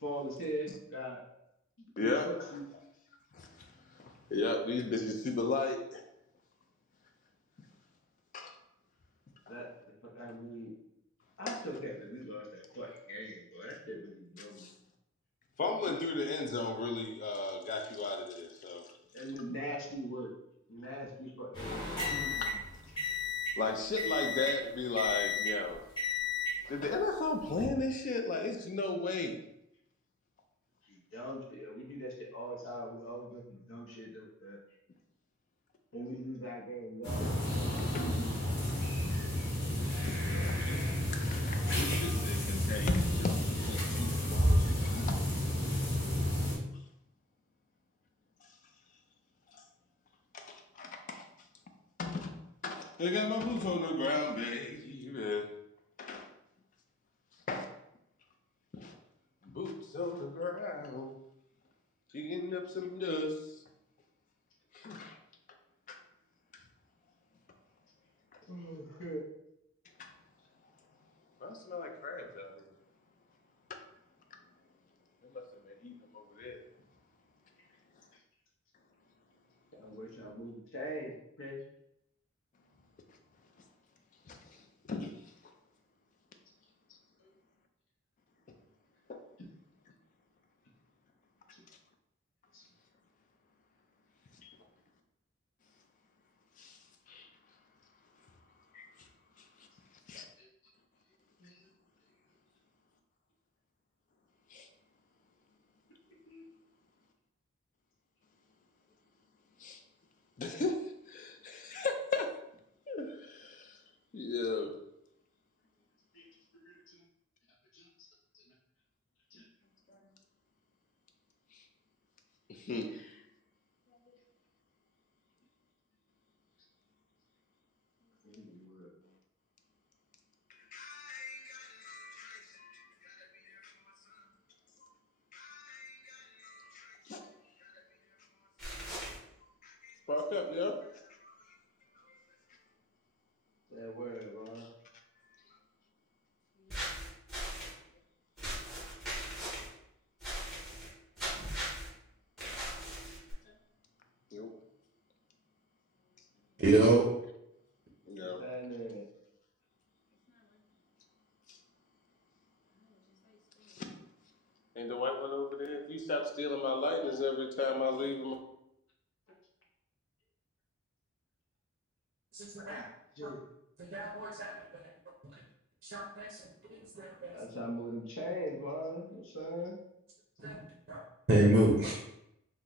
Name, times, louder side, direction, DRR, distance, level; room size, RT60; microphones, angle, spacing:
voice 1, 0.0-1.2 2.0-2.6 9.5-9.7 10.0-10.7 11.4-14.7 19.1-20.3 20.7-21.9 30.9-34.6 35.9-38.3 40.2-40.8 68.5-69.2 72.2-72.3 79.7-81.1 81.4-81.6 92.5-92.6 100.4-100.5 101.4-101.6 106.3-106.4 116.1-116.3 116.6-117.0 117.7-118.1 118.3-118.4 119.3-119.4 128.2-128.9 143.7-144.7 158.2-159.0 172.6-172.9 173.2-173.4 177.3-179.8, equal, 85° left, -2 dB, 0.6 m, -42 dB
voice 2, 2.0-2.3 3.3-6.0 8.3-8.5 9.5-9.6 11.5-11.6 14.4-14.7 15.6-19.2 21.7-21.8 22.4-22.5 23.6-25.8 26.6-29.4 37.8-38.1 38.7-38.8 40.0-40.1 40.5-45.3 49.5-49.6 50.3-51.3 52.0-52.4 52.6-55.5 56.0-56.3 57.5-57.7 58.7-58.9 59.4-61.2 62.1-63.6 64.7-65.2 65.9-66.0 70.0-70.1 71.4-72.7 73.7-73.8 75.3-76.6 84.3-84.6 84.9-85.1 89.1-89.2 94.4-94.6 96.6-96.8 97.1-97.3 98.7-98.9 100.1-100.2 104.5-104.7 109.6-109.8 110.4-110.8 111.1-112.3 112.9-113.8 114.1-114.7 119.9-120.0 121.5-121.6 122.5-123.2 130.7-133.7 134.1-134.2 135.3-137.3 137.6-137.8 139.6-140.8 141.2-141.4 142.1-142.2 144.6-144.7 147.3-147.4 154.3-154.5 158.1-158.4 161.5-161.6 163.6-163.8 164.8-168.4, left 3 dB, 40° left, 5 dB, 0.4 m, -36 dB
sound 1, 21.5-23.6 24.0-24.6 25.0-25.6 26.0-26.6 27.4-27.7, left 4 dB, 25° left, 0.9 m, -34 dB
sound 2, 37.0-46.6, equal, 55° left, 1.0 m, -31 dB
sound 3, 138.6-139.2 146.7-147.7 148.4-149.7 150.2-150.9 151.2-151.9 152.4-153.3, equal, ahead, 1.1 m, -39 dB
voice 3, 156.6-157.1 172.3-172.8 173.2-173.3 173.8-174.5 175.8-176.4 176.7-177.4 180.4-180.6 180.9-181.0 181.3-182.0, right 2 dB, 50° right, -1 dB, 0.5 m, -28 dB
2.9 x 2.1 x 3.7 m, 0.80 s
head